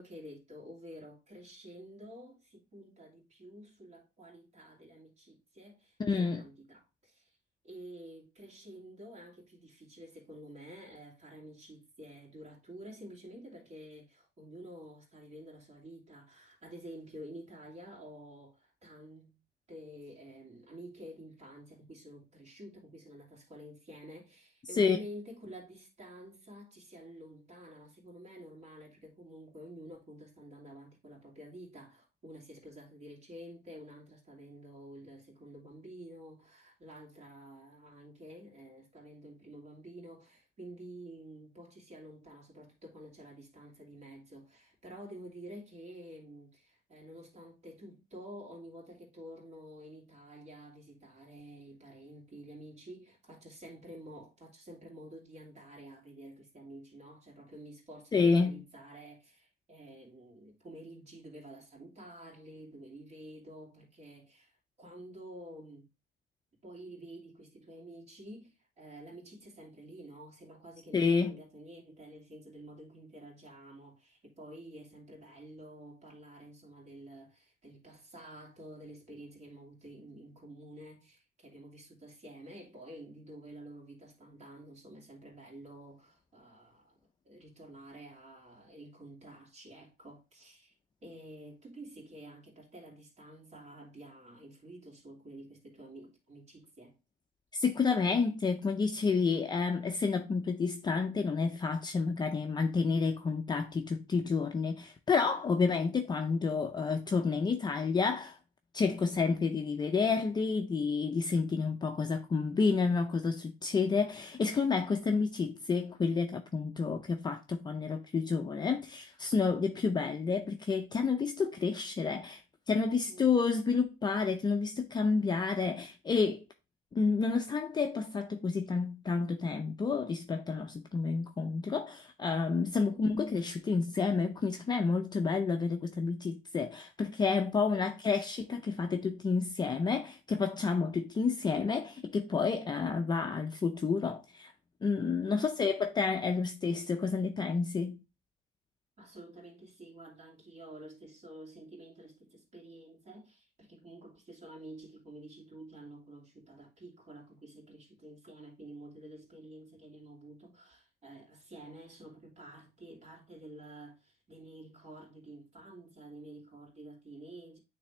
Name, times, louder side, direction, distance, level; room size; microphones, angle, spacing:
voice 1, 0.0-7.4 7.6-19.4 19.7-65.9 66.6-87.0 87.2-90.7 91.0-97.0 123.1-123.5 132.8-133.0 137.7-138.0 145.3-145.5 149.0-167.6, right 1 dB, 40° right, 2.9 m, -50 dB
voice 2, 6.0-6.4 24.7-25.0 58.1-58.6 70.9-71.4 97.5-108.4 108.7-122.4 122.7-126.4 126.9-144.5 144.8-148.0, left 5 dB, 25° left, 0.5 m, -30 dB
8.7 x 3.4 x 3.2 m
cardioid pair, 110°, 17 cm